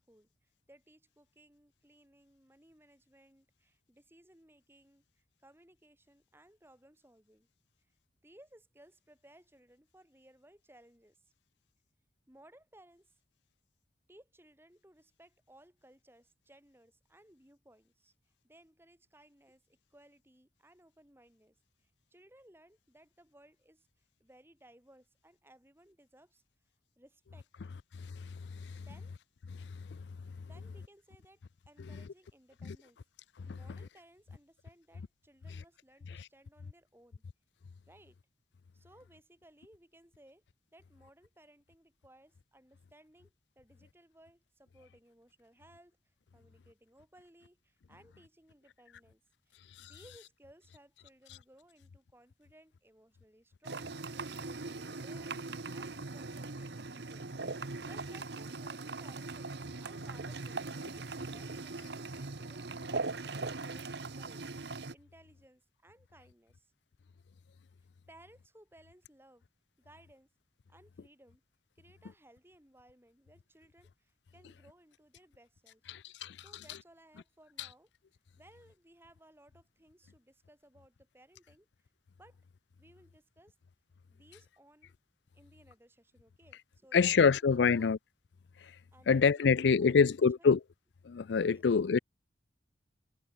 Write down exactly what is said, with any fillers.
school. They teach cooking, cleaning, money management, decision making, communication, and problem solving. These skills prepare children for real world challenges. Modern parents teach children to respect all cultures, genders, and viewpoints. They encourage kindness, equality, and open mindedness. Children learn that the world is very diverse and everyone deserves respect. Then, then we can say that encouraging independence. Modern parents understand that children must learn to stand on their own, right? So basically, we can say that modern parenting requires understanding the digital world, supporting emotional health, communicating openly, and teaching independence. These skills help children grow into confident, emotionally strong, socially aware, and responsible individuals. But just as modern parenting and parenting, modern children will grow up with emotional courage, intelligence, and kindness. Parents who balance love, guidance, and freedom create a healthy environment where children can grow into their best self. So that's all I have for now. Well, we have a lot of things to discuss about the parenting, but we will discuss these on in the another session, okay? So Uh, let's sure, sure, why conclude not? Uh, and let's Definitely, conclude it our is good session. to uh, it to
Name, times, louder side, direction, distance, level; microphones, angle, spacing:
voice 1, 0.0-7.5 8.2-11.2 12.3-13.2 14.1-18.1 18.4-23.9 24.2-26.4 27.0-27.5 28.8-29.1 30.4-33.0 33.5-37.2 37.9-38.2 38.7-40.4 40.7-49.2 49.5-54.0 54.4-66.7 68.1-69.4 69.8-70.3 70.7-71.4 71.7-77.9 78.4-81.9 82.2-82.4 82.8-83.5 84.1-84.9 85.3-87.9 88.9-90.1 90.4-90.5 91.5-91.6, right 1 dB, 15° right, 3.3 m, -62 dB
voice 2, 28.0-28.3 28.6-28.7 29.9-30.0 32.6-32.8 33.5-33.6 36.2-36.3 49.8-49.9 75.9-76.4 77.6-77.7 86.9-88.0 88.6-88.8 89.1-90.6 91.0-92.0, left 5 dB, 70° left, 0.4 m, -26 dB
sound 1, 53.6-64.9, right 3 dB, 65° right, 1.2 m, -40 dB
head